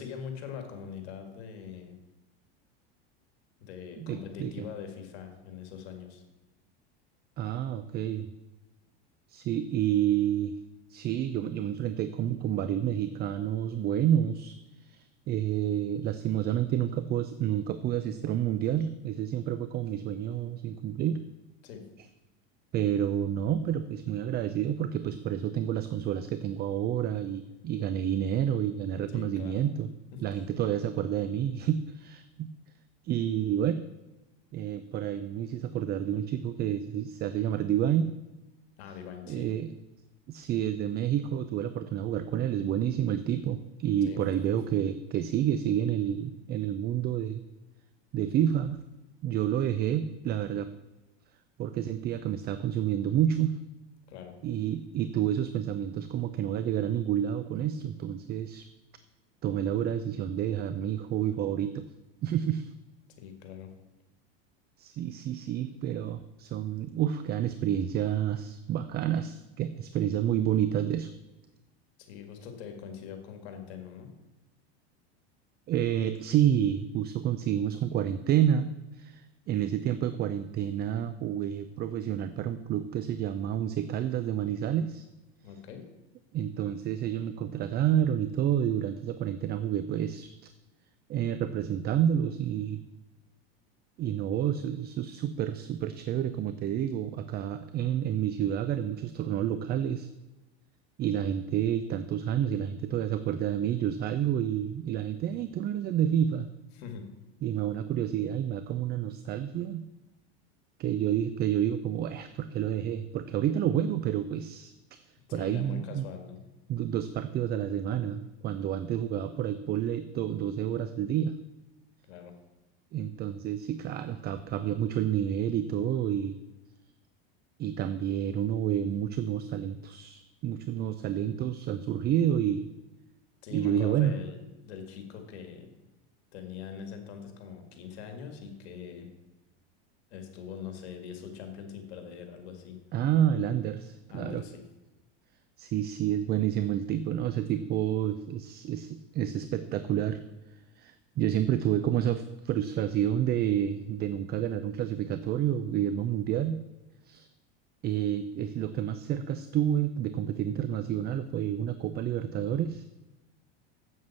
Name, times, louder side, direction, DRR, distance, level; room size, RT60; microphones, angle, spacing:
voice 1, 0.0-2.0 3.6-6.2 21.6-21.9 29.1-29.6 30.1-30.2 38.8-39.5 44.1-44.2 54.1-54.4 63.2-63.7 72.0-74.1 85.4-85.8 106.7-107.1 115.3-116.4 122.1-122.3 133.4-135.7 136.3-139.1 140.1-142.8 144.1-144.6, left 7 dB, 70° left, 5 dB, 2.0 m, -42 dB
voice 2, 4.0-4.6 7.4-8.3 9.3-10.6 10.9-21.2 22.7-29.9 30.2-32.5 33.0-33.9 34.5-38.2 39.3-39.7 40.3-47.4 48.1-48.8 49.2-50.7 51.6-53.6 54.4-58.7 59.4-61.9 62.2-62.7 64.8-71.1 75.7-85.1 86.3-90.5 91.1-92.8 94.0-100.1 101.0-106.5 107.4-109.9 110.8-114.7 115.3-116.1 116.7-121.4 122.9-126.4 127.6-132.7 133.5-134.2 142.9-144.4 145.6-150.2 150.8-156.6 157.0-157.3 157.8-162.9, right 10 dB, 30° right, 12 dB, 0.5 m, -29 dB
7.9 x 7.5 x 7.1 m, 1.0 s
supercardioid pair, 125°, 33 cm